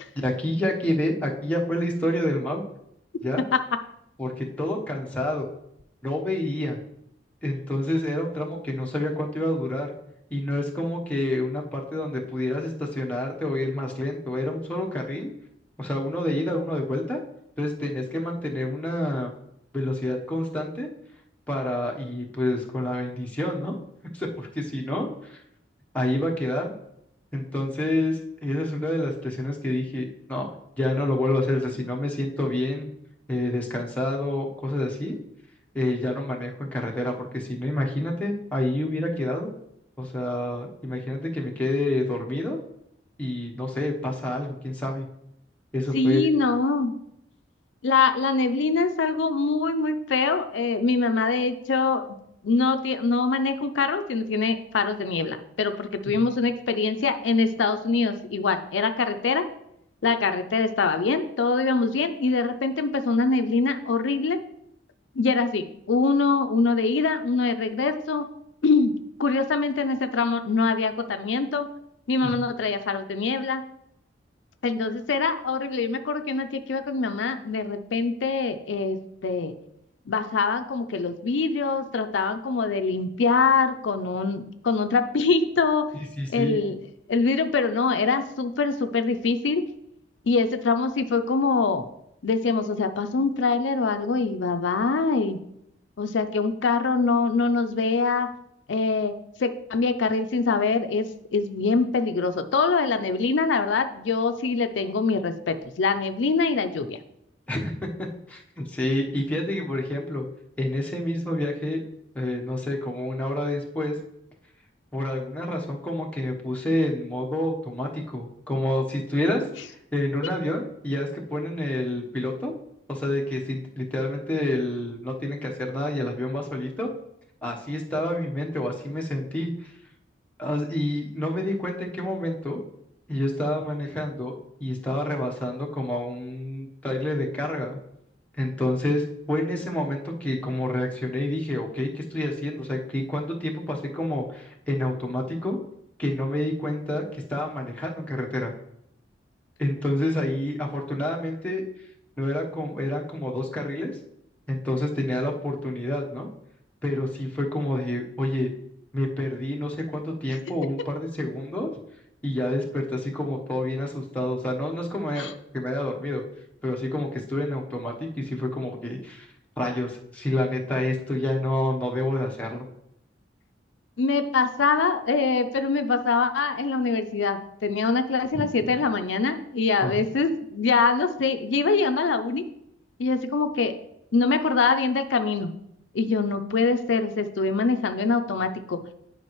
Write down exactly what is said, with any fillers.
Y aquí ya quedé, aquí ya fue la historia del Mau, ¿ya? Porque todo cansado, no veía. Entonces era un tramo que no sabía cuánto iba a durar. Y no es como que una parte donde pudieras estacionarte o ir más lento, era un solo carril, o sea, uno de ida, uno de vuelta. Entonces tenías que mantener una velocidad constante para, y pues con la bendición, ¿no? O sea, porque si no, ahí va a quedar. Entonces, esa es una de las situaciones que dije, no, ya no lo vuelvo a hacer. O sea, si no me siento bien, eh, descansado, cosas así, eh, ya no manejo en carretera, porque si no, imagínate, ahí hubiera quedado. O sea, imagínate que me quede dormido y no sé, pasa algo, quién sabe. Eso Sí, fue, no. La, la neblina es algo muy, muy feo. Eh, mi mamá, de hecho, no, tie- no maneja un carro, sino tiene faros de niebla, pero porque ujú, tuvimos una experiencia en Estados Unidos. Igual, era carretera, la carretera estaba bien, todo íbamos bien, y de repente empezó una neblina horrible y era así, uno, uno de ida, uno de regreso. Curiosamente, en ese tramo no había acotamiento, mi mamá ujú, no traía faros de niebla. Entonces era horrible. Yo me acuerdo que una tía que iba con mi mamá, de repente, este, bajaban como que los vidrios, trataban como de limpiar con un, con un trapito sí, sí, sí. el, el vidrio, pero no, era súper, súper difícil. Y ese tramo sí fue como, decíamos, o sea, pasa un tráiler o algo y va, va, y, o sea, que un carro no, no nos vea, eh, se cambia de carril sin saber, es, es bien peligroso. Todo lo de la neblina, la verdad, yo sí le tengo mis respetos. La neblina y la lluvia. Sí, y fíjate que, por ejemplo, en ese mismo viaje, eh, no sé, como una hora después, por alguna razón como que me puse en modo automático, como si estuvieras en un avión y ya ves que ponen el piloto, o sea, de que si literalmente el- no tiene que hacer nada y el avión va solito, así estaba mi mente o así me sentí. As- Y no me di cuenta en qué momento y yo estaba manejando y estaba rebasando como a un trailer de carga. Entonces fue en ese momento que como reaccioné y dije, ok, ¿qué estoy haciendo? O sea, ¿qué, cuánto tiempo pasé como en automático que no me di cuenta que estaba manejando en carretera? Entonces ahí afortunadamente no era como, eran como dos carriles, entonces tenía la oportunidad, ¿no? Pero sí fue como de, oye, me perdí no sé cuánto tiempo, un par de segundos, y ya desperté así como todo bien asustado. O sea, no, no es como que me haya dormido, pero sí como que estuve en automático y sí fue como que, rayos, si la neta esto ya no, no debo de hacerlo. Me pasaba, eh, pero me pasaba en la universidad. Tenía una clase a las siete de la mañana y a Ajá. veces, ya no sé, ya iba llegando a la uni y yo así como que no me acordaba bien del camino. Y yo, no puede ser, se estuve manejando en automático.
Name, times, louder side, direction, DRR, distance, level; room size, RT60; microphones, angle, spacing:
voice 1, 0.1-2.6 3.2-3.5 4.2-5.5 6.0-6.8 7.4-9.9 10.3-15.3 15.8-17.2 17.6-19.3 19.7-20.9 21.5-23.7 24.1-25.4 25.9-26.7 27.3-32.9 33.3-35.2 35.7-39.5 40.0-42.6 43.2-45.1 45.7-46.2 56.1-56.3 72.2-72.5 85.9-86.6 107.5-107.9 108.3-110.3 110.6-111.8 112.1-113.9 114.9-122.5 122.9-126.9 127.4-129.7 130.4-132.6 133.1-134.3 134.6-137.8 138.4-145.6 146.0-148.5 149.6-151.6 152.2-153.9 154.5-156.3 156.8-158.5 158.9-161.7 162.2-165.3 165.5-166.2 166.6-169.3 169.6-172.7 179.8-180.1, left 1 dB, 10° left, -1 dB, 1.0 m, -28 dB
voice 2, 45.9-47.0 47.8-52.0 52.4-59.4 60.0-64.4 65.2-68.3 68.6-68.9 69.2-71.7 72.1-73.6 74.6-79.5 80.1-85.8 86.3-86.8 87.1-89.6 90.3-91.8 92.2-95.4 96.0-98.3 98.7-99.1 99.4-107.0 165.2-165.3 174.0-182.4 183.0-183.7 184.1-185.5 185.9-188.8, left 4 dB, 75° left, 8 dB, 0.5 m, -24 dB
10.5 x 5.0 x 3.1 m, 0.78 s
head